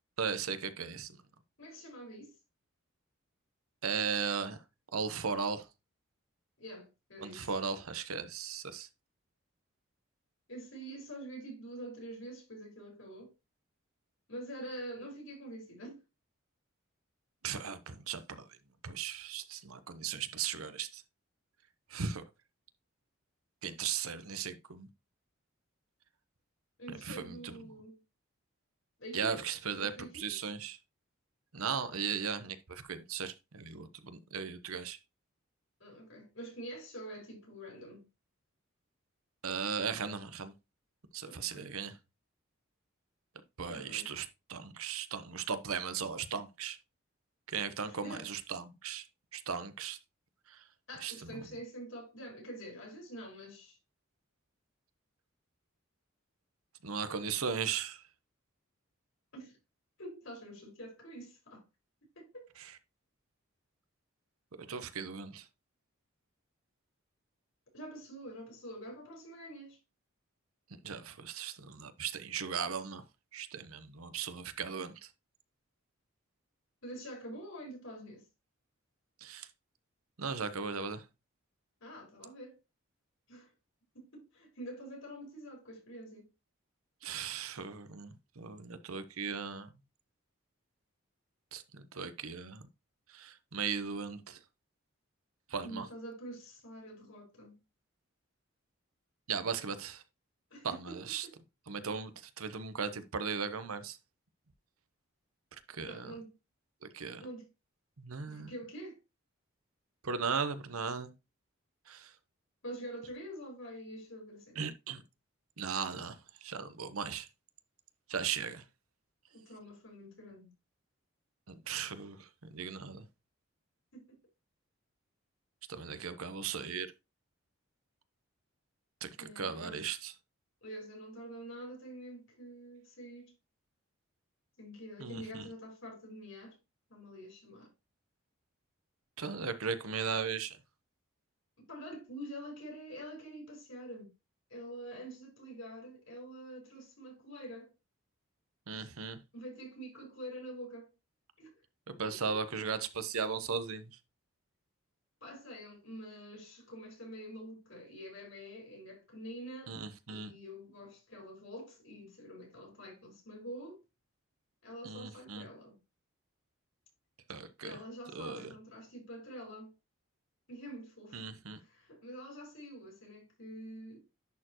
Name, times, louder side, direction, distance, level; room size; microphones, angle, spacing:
voice 1, 0.2-1.1 3.8-4.6 4.9-5.7 7.2-8.9 17.4-18.6 18.8-21.0 21.9-22.2 23.6-24.9 27.0-27.6 29.1-30.8 31.5-35.0 39.4-40.5 41.1-42.0 43.6-46.8 47.5-49.1 49.3-50.0 50.5-50.6 51.0-51.4 56.8-58.0 62.6-62.7 64.7-65.5 70.8-73.0 73.3-75.1 79.2-79.5 80.2-81.0 87.0-89.7 91.5-92.6 93.1-94.4 95.5-95.9 99.3-100.0 100.6-101.3 101.7-104.0 105.7-106.1 106.8-107.2 108.0-108.5 110.0-111.1 111.9-112.1 114.6-115.0 115.6-117.3 118.1-118.6 121.5-123.0 125.7-126.9 129.0-130.1 135.0-135.5 139.2-140.6 148.7-149.2 151.9-153.9 159.7-160.3 164.8-165.5 167.3-167.8 168.1-168.5 171.1-171.6, right 6 dB, 90° right, 0.9 m, -37 dB
voice 2, 1.6-2.3 6.6-7.5 10.5-13.3 14.3-16.0 26.8-28.0 29.0-29.5 29.8-30.4 35.8-38.1 41.2-41.7 43.6-44.2 47.8-48.3 50.9-53.8 59.3-59.6 60.0-61.6 62.1-62.5 67.7-69.8 76.8-78.3 81.8-82.6 83.3-83.5 83.9-86.3 95.6-97.6 100.5-101.3 105.8-106.3 107.2-107.5 108.2-109.0 112.6-114.6 119.3-120.5 123.9-124.2 129.2-129.8 130.6-133.3 134.6-136.6 136.9-137.7 141.6-144.1 144.5-147.7 149.3-150.9 151.4-151.5 155.2-159.7 160.1-163.8 164.6-165.8 167.6-169.7 170.5-171.2 171.6-174.0, right 1 dB, 70° left, 4.5 m, -46 dB
10.5 x 4.5 x 3.0 m
head